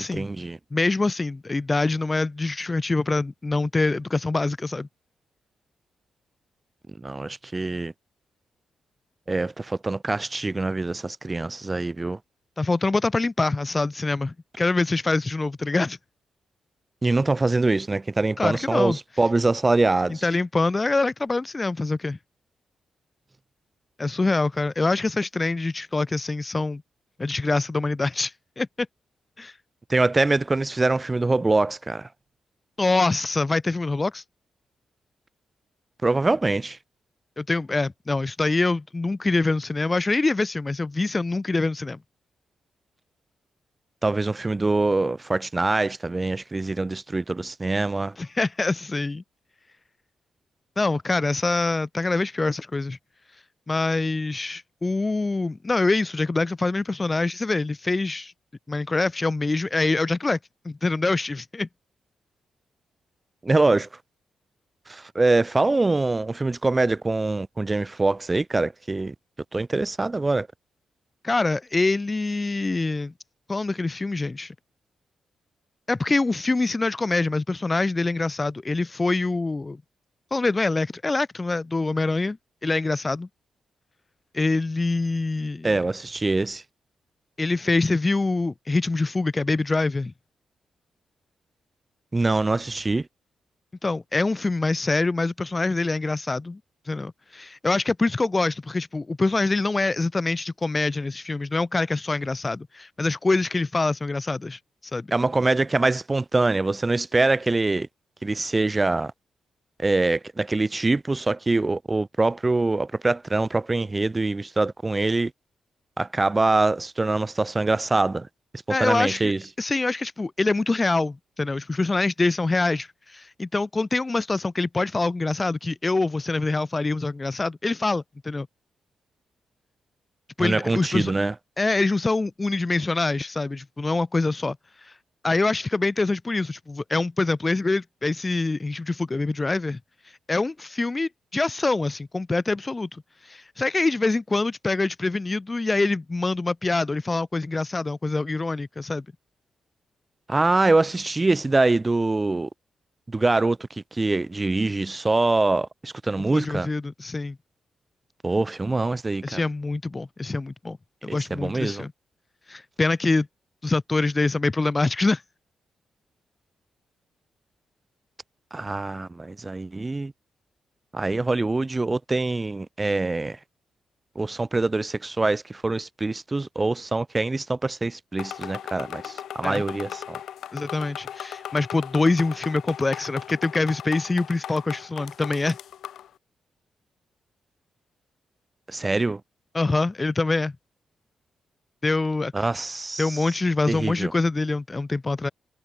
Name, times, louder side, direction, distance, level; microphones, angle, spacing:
voice 1, 0.1-0.6 7.0-7.9 9.3-12.2 17.0-20.2 29.9-32.1 36.0-36.8 44.0-48.2 63.4-63.9 64.9-69.1 69.5-70.5 85.6-86.6 92.1-93.1 105.1-107.9 108.2-109.1 109.8-115.3 116.0-118.3 118.7-119.4 130.4-131.3 150.3-152.5 153.1-156.7 158.2-159.4 161.1-161.8 168.5-170.1 170.9-173.4 174.2-180.2 188.7-189.2 192.3-193.2 193.7-194.1, right 2 dB, 25° right, 2.3 m, -24 dB
voice 2, 0.7-4.9 12.6-16.0 18.4-19.0 20.1-22.2 24.0-26.8 27.2-28.9 29.4-29.5 32.8-34.2 37.4-42.0 48.2-49.2 50.8-53.0 53.7-58.3 58.7-60.4 60.6-61.7 71.2-73.1 73.5-74.5 75.9-79.8 80.3-82.4 82.6-83.3 84.3-85.7 87.4-90.1 93.8-96.6 96.9-104.6 104.9-105.1 118.7-119.3 119.6-128.5 130.4-131.1 131.6-134.6 134.8-134.9 135.2-139.8 140.3-149.0 156.3-157.4 159.2-160.8 161.0-161.9 162.5-163.3 163.6-165.2 179.4-179.6 180.5-185.6 189.5-190.5 191.8-192.5 193.0-195.3, left 3 dB, 25° left, 1.4 m, -25 dB
sound 1, 178.2-186.1, left 10 dB, 80° left, 1.1 m, -37 dB
cardioid pair, 85°, 0 cm